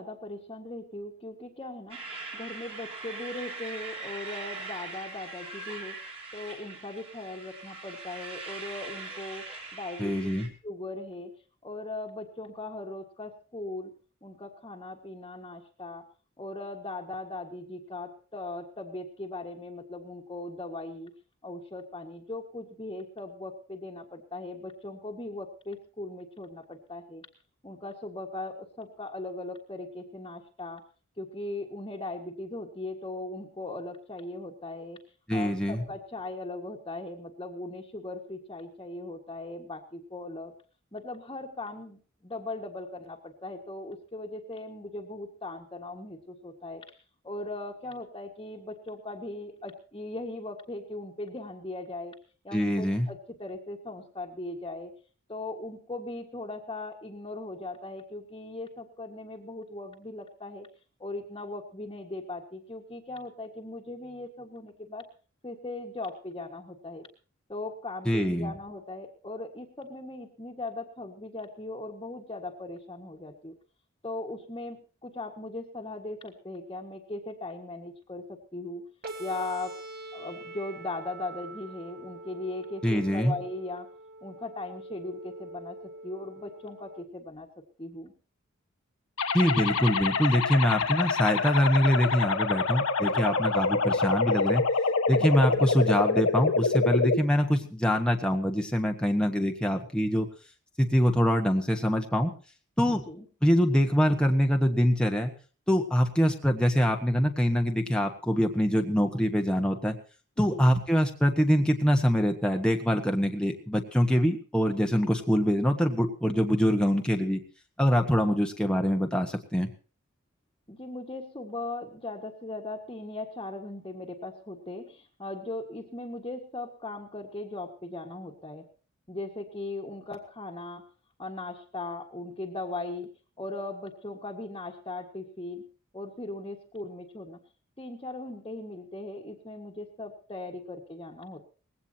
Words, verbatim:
ज़्यादा परेशान रहती हूँ, क्योंकि क्या है ना, घर में बच्चे भी रहते हैं और दादा दादाजी भी है, तो उनका भी ख्याल रखना पड़ता है। और उनको जी, डायबिटीज, जी। शुगर है, और बच्चों का हर रोज़ का स्कूल, उनका खाना-पीना, नाश्ता, और दादा-दादी जी का त तबीयत के बारे में, मतलब उनको दवाई, औषध पानी जो कुछ भी है सब वक़्त पे देना पड़ता है। बच्चों को भी वक़्त पे स्कूल में छोड़ना पड़ता है। उनका सुबह का सबका अलग-अलग तरीके से नाश्ता, क्योंकि उन्हें डायबिटीज़ होती है तो उनको अलग चाहिए होता है। और जी, जी। सबका चाय अलग होता है, मतलब उन्हें शुगर फ्री चाय चाहिए होता है, बाकी को अलग। मतलब हर काम डबल-डबल करना पड़ता है, तो उसकी वजह से मुझे बहुत तान-तनाव महसूस होता है। और अ, क्या होता है कि बच्चों का भी अच यही वक़्त है कि उन पे ध्यान दिया जाए, या जी, उनको जी। अच्छी तरह से संस्कार दिए जाए। तो उनको भी थोड़ा-सा इग्नोर हो जाता है, क्योंकि ये सब करने में बहुत वक़्त भी लगता है और इतना वक़्त भी नहीं दे पाती, क्योंकि क्या होता है कि मुझे भी ये सब होने के बाद फिर से जॉब पे जाना होता है, तो काम पे भी जी। जाना होता है, और इस सब में मैं इतनी ज़्यादा थक भी जाती हूँ और बहुत ज़्यादा परेशान हो जाती हूँ। तो उसमें कुछ आप मुझे सलाह दे सकते हैं क्या? मैं कैसे टाइम मैनेज कर सकती हूँ? या अ, जो दादा-दादाजी हैं, उनके लिए कैसे जी, जी। दवाई या उनका टाइम शेड्यूल कैसे बना सकती हूँ, और बच्चों का कैसे बना सकती हूँ? जी, बिल्कुल, बिल्कुल। देखिए, मैं आपकी ना सहायता करने के लिए देखिए यहाँ पे बैठा हूँ। देखिए, आप ना काफ़ी परेशान भी लग रहे हैं। देखिए, मैं आपको सुझाव दे पाऊँ, उससे पहले देखिए मैं ना कुछ जानना चाहूँगा, जिससे मैं कहीं न कहीं देखिए आपकी जो स्थिति को थोड़ा और ढंग से समझ पाऊँ। तो जी। ये जो देखभाल करने का जो दिनचर्या है, तो आपके पास प्र जैसे आपने कहा ना कहीं न कहीं देखिए आपको भी अपनी जो नौकरी पे जाना होता है, तो हुँ। आपके पास प्रतिदिन कितना समय रहता है देखभाल करने के लिए? बच्चों के भी और जैसे उनको स्कूल भेजना होता है, और बु और जो बुजुर्ग हैं उनके लिए भी? अगर आप थोड़ा मुझे उसके बारे में बता सकते हैं। जी, मुझे सुबह ज़्यादा से ज़्यादा तीन या चार घंटे मेरे पास होते, अ, जो इसमें मुझे सब काम करके जॉब पे जाना होता है। जैसे कि उनका खाना, अ, नाश्ता, उनकी दवाई, और अ, बच्चों का भी नाश्ता, टिफ़िन, और फिर उन्हें स्कूल में छोड़ना। तीन चार घंटे ही मिलते हैं, इसमें मुझे सब तैयारी करके जाना होता है।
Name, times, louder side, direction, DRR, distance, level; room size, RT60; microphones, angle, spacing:
voice 1, 0.0-2.1 2.3-6.0 6.3-9.5 9.7-10.2 10.6-11.3 11.6-13.9 14.2-16.0 16.4-21.1 21.4-27.3 27.6-30.8 31.2-35.0 35.3-40.5 40.9-46.8 47.2-52.1 52.4-54.9 55.3-60.7 61.0-65.1 65.4-67.1 67.5-73.6 74.0-78.9 79.2-79.8 80.1-83.9 84.2-85.8 86.0-87.5 87.8-88.1 95.2-95.6 102.9-103.3 110.5-110.6 120.7-128.7 129.1-130.8 131.2-133.1 133.4-135.6 135.9-137.4 137.8-141.4, left 2 dB, 20° left, -2 dB, 1.8 m, -39 dB
sound 1, 1.9-10.5, right 3 dB, 25° right, 3.2 m, -41 dB
voice 2, 10.0-10.5 35.3-35.8 52.5-53.1 68.1-68.5 82.8-83.3 89.3-94.6 95.1-100.3 100.8-102.3 102.8-103.0 103.4-105.3 105.7-110.0 110.4-117.4 117.8-119.7, equal, 5° left, 3 dB, 1.3 m, -24 dB
sound 2, 79.0-87.0, right 2 dB, 45° right, 2.9 m, -44 dB
sound 3, 89.2-97.2, left 4 dB, 85° left, 1.4 m, -26 dB
20.0 x 16.5 x 2.9 m, 0.37 s
head